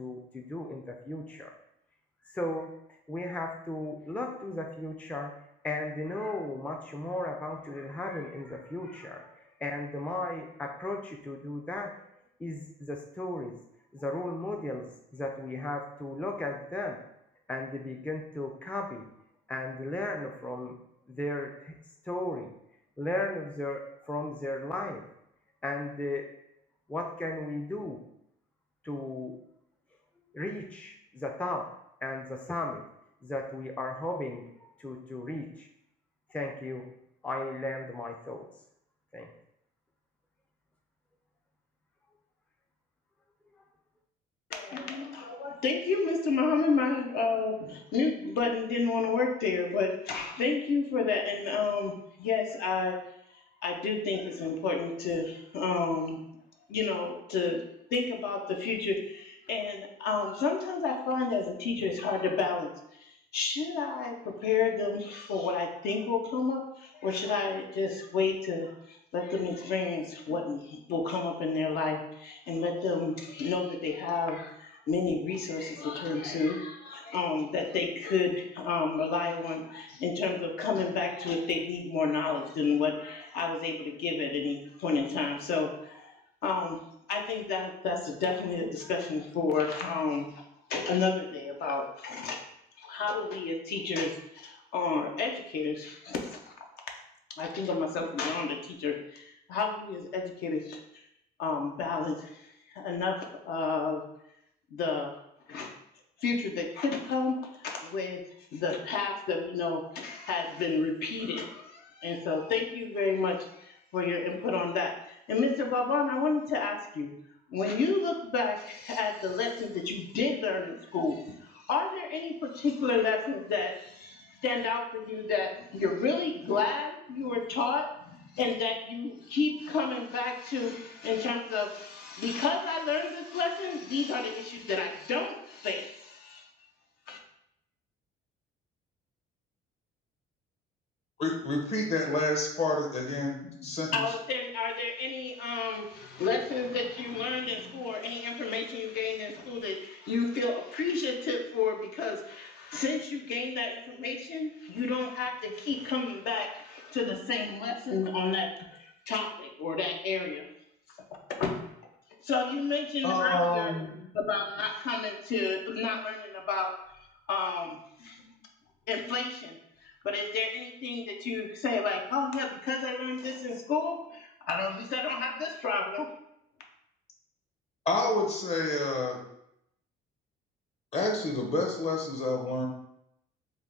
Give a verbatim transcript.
to, to do in the future. So we have to look to the future and know much more about what will happen in the future. And my approach to do that is the stories, the role models that we have to look at them and begin to copy and learn from their story, learn their, from their life, and uh, what can we do to reach the top and the summit that we are hoping to, to reach. Thank you. I land my thoughts. Thank you. Thank you, Mister Muhammad. My uh, mute button didn't want to work there, but thank you for that. And um, yes, I I do think it's important to um, you know to think about the future. And um, sometimes I find as a teacher it's hard to balance. Should I prepare them for what I think will come up, or should I just wait to let them experience what will come up in their life and let them know that they have many resources to turn to, um, that they could um, rely on in terms of coming back to if they need more knowledge than what I was able to give at any point in time. So um, I think that that's a definitely a discussion for um, another day about how do we as teachers or educators, I think of myself as one of the teachers, how do we as educators um, balance enough of the future that could come with the past that we know has been repeated. And so thank you very much for your input on that. And Mister Baban, I wanted to ask you, when you look back at the lessons that you did learn in school, are there any particular lessons that stand out for you that you're really glad you were taught and that you keep coming back to in terms of, because I learned this lesson, these are the issues that I don't face? Re- repeat that last part again, sentence. I was saying, are there any um, lessons that you learned in school or any information you gained in school that you feel appreciative for, because since you gained that information, you don't have to keep coming back to the same lessons on that topic or that area? So you mentioned um, earlier about not coming to, not learning about um, inflation, but is there anything that you say like, oh yeah, because I learned this in school, I don't, at least I don't have this problem? I would say, uh, actually the best lessons I've learned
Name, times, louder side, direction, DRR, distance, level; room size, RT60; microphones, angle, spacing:
voice 1, 0.0-1.5 2.2-2.7 3.1-5.4 5.6-11.9 12.4-13.6 13.9-17.0 17.5-19.1 19.5-20.8 21.1-21.8 22.1-22.5 23.0-25.1 25.6-26.3 26.9-28.0 28.8-29.4 30.3-31.7 32.0-32.8 33.2-35.7 36.3-36.9 37.2-38.5 39.1-39.3, left 2 dB, 10° left, 2 dB, 0.3 m, -36 dB
voice 2, 44.5-53.1 53.6-56.3 56.7-57.6 57.9-86.1 86.4-86.8 87.1-90.4 90.7-92.4 92.8-96.4 97.4-100.8 101.4-104.0 104.7-105.1 105.5-105.7 106.2-108.2 108.5-117.1 117.5-136.5 137.1-137.2 143.5-143.6 143.9-160.5 161.4-161.6 162.2-163.7 164.1-166.7 167.3-168.3 168.9-169.6 169.8-176.1, left 4 dB, 70° left, 2 dB, 0.6 m, -31 dB
voice 3, 141.2-144.0 163.0-163.9 177.9-179.2 180.9-182.7, left 2 dB, 40° left, 2 dB, 0.8 m, -29 dB
3.5 x 2.2 x 3.5 m, 0.77 s
cardioid pair, 110°, 17 cm